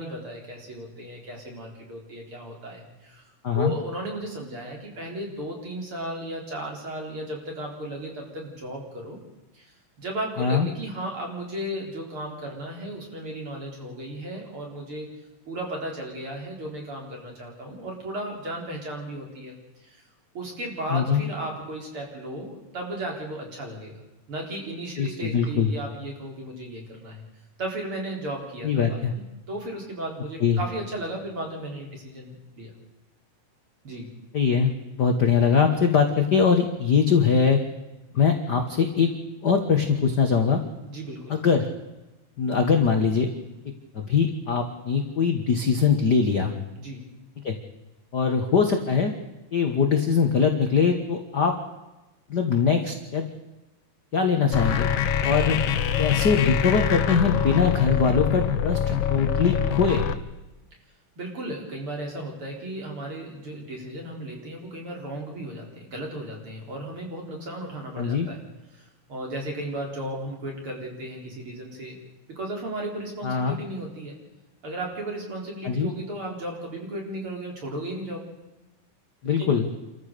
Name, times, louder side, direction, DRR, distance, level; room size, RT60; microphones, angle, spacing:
voice 1, 0.0-3.2 3.5-9.2 9.5-9.7 10.0-15.1 15.5-19.5 19.8-20.0 20.3-24.0 24.3-27.2 27.6-32.7 33.8-34.1 40.8-41.3 46.8-47.1 61.2-68.4 68.7-72.0 72.3-74.2 74.6-78.2 79.4-79.5, right 1 dB, 35° right, 0 dB, 4.7 m, -35 dB
voice 2, 10.4-10.7 20.9-21.2 25.0-25.7 28.6-29.1 30.4-30.6 34.3-34.7 35.0-37.6 38.1-39.1 39.4-40.6 41.3-41.7 42.4-43.3 43.9-46.5 47.4-47.6 48.1-49.1 49.5-51.6 52.3-53.2 54.1-54.9 55.2-55.6 56.0-60.1 68.0-68.3 73.2-73.6 75.6-75.9 79.2-79.7, left 6 dB, 60° left, 4 dB, 1.1 m, -22 dB
sound 1, 54.5-60.1, left 9 dB, 80° left, 1.3 m, -24 dB
28.5 x 14.0 x 6.8 m, 1.1 s
omnidirectional pair, 4.1 m